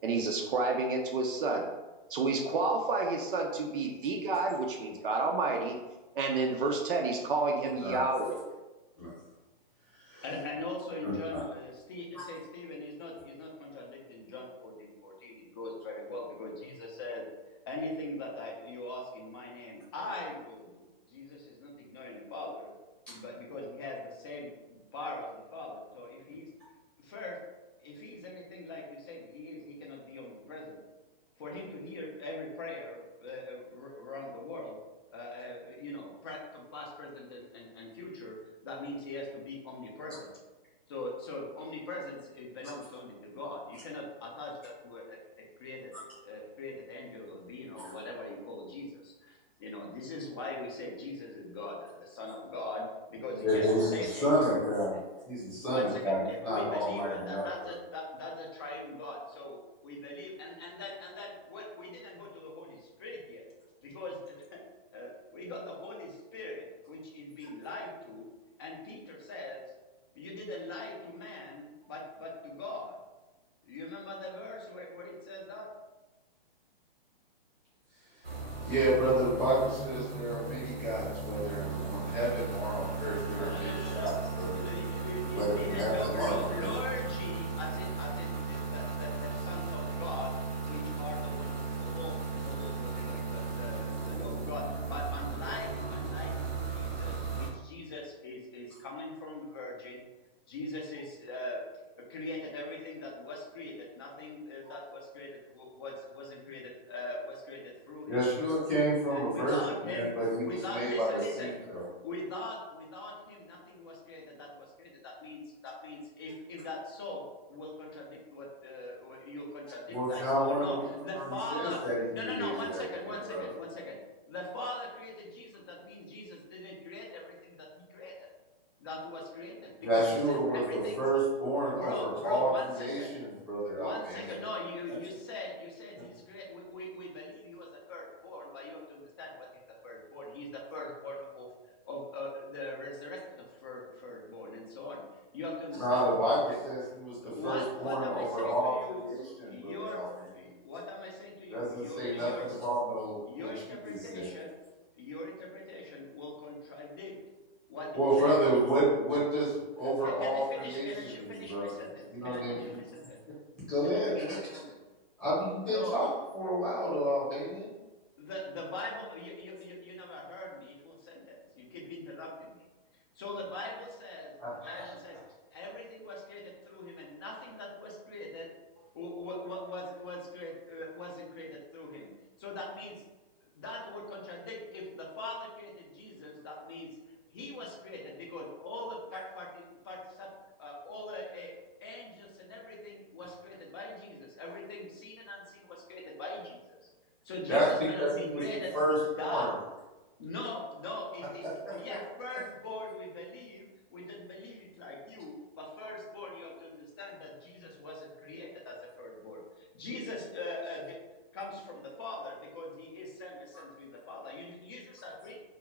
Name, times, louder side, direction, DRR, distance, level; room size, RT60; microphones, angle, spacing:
voice 1, 0.0-1.7 2.1-5.8 6.2-8.5, right 3 dB, 65° right, 1 dB, 0.4 m, -30 dB
voice 2, 10.2-17.3 17.7-22.7 23.1-26.5 27.0-27.4 27.8-30.8 31.4-34.8 35.1-38.4 38.6-40.3 40.9-45.2 45.6-45.9 46.2-54.6 54.9-55.0 55.6-63.4 63.8-64.6 64.9-68.3 68.6-69.7 70.1-73.0 73.6-75.7 83.3-84.1 84.5-90.3 90.7-100.1 100.5-101.6 102.1-108.3 109.1-110.1 110.4-111.5 112.0-117.2 117.5-121.8 122.1-124.0 124.3-128.3 128.8-131.0 131.7-133.1 133.7-139.5 139.8-141.5 141.9-146.6 147.2-149.1 149.5-150.0 150.3-152.5 153.2-154.5 154.9-157.1 157.7-157.9 158.2-158.4 159.8-163.2 163.8-164.8 165.7-166.0 168.2-172.6 173.2-175.2 175.5-178.5 178.9-182.1 182.4-183.0 183.5-186.9 187.3-190.3 190.6-191.5 191.8-196.8 197.2-198.7 199.2-199.5 200.2-201.4 201.7-211.0 211.3-215.4, left 2 dB, 25° left, -1 dB, 0.4 m, -42 dB
voice 3, 11.0-11.4 12.1-12.2 23.1-23.2 47.8-47.9 53.4-54.9 55.2-56.2 56.4-57.5 78.6-84.6 85.3-86.7 104.6-104.7 108.1-109.6 109.8-111.8 119.9-120.7 121.1-122.8 123.3-123.4 129.8-134.2 145.7-150.0 151.5-152.3 152.6-153.5 153.9-154.2 157.9-161.8 162.1-162.8 163.7-164.5 165.2-166.1 166.3-167.7 174.4-175.0 197.5-197.7 198.0-198.4 198.7-198.9 199.3-199.5 201.4-201.5, right 1 dB, 5° left, -12 dB, 0.7 m, -31 dB
sound 1, 78.2-97.5, right 4 dB, 80° right, 1.0 m, -36 dB
2.4 x 2.1 x 2.9 m, 1.1 s
hypercardioid pair, 150°, 30 cm